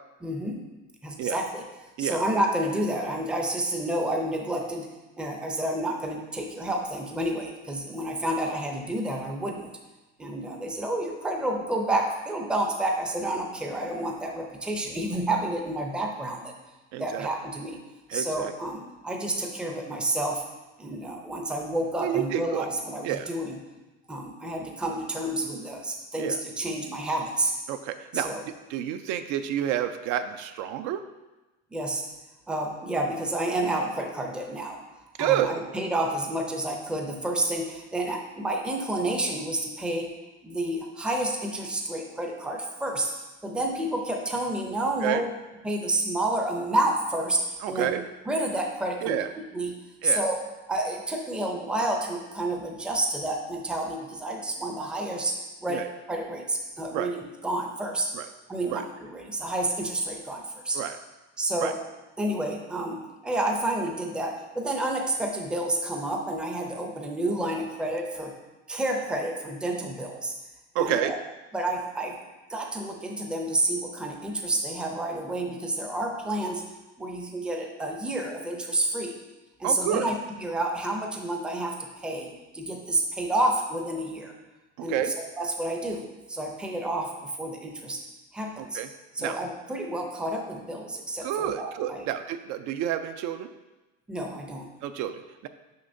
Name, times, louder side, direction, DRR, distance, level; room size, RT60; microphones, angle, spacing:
voice 1, 0.2-0.6 1.0-1.6 2.0-4.9 5.2-9.7 10.2-16.5 17.0-17.8 18.1-20.4 20.8-23.6 24.1-27.5 28.1-28.4 31.7-32.0 32.5-34.8 35.2-40.1 40.4-43.1 43.4-45.3 45.6-47.9 48.3-49.2 49.5-49.8 50.0-50.4 50.7-58.1 58.5-60.8 61.4-61.8 62.2-68.3 68.7-70.3 70.8-71.2 71.5-72.2 72.5-76.6 77.0-79.2 79.6-84.3 84.8-88.0 88.3-88.8 89.1-92.0 94.1-94.7, right 1 dB, 5° right, 2 dB, 0.4 m, -29 dB
voice 2, 16.9-17.3 18.1-18.5 22.0-22.7 23.0-23.3 26.2-26.4 27.7-28.3 28.7-31.0 35.2-35.5 45.0-45.2 47.6-48.0 49.0-49.3 50.0-50.2 55.7-55.9 56.9-57.1 58.1-58.3 58.7-58.8 60.7-61.0 61.6-61.7 70.7-71.1 79.6-80.1 84.8-85.1 88.6-88.9 89.2-89.4 91.2-93.5 94.8-95.5, right 11 dB, 70° right, 10 dB, 0.5 m, -29 dB
6.5 x 5.6 x 2.6 m, 1.1 s
cardioid pair, 155°, 31 cm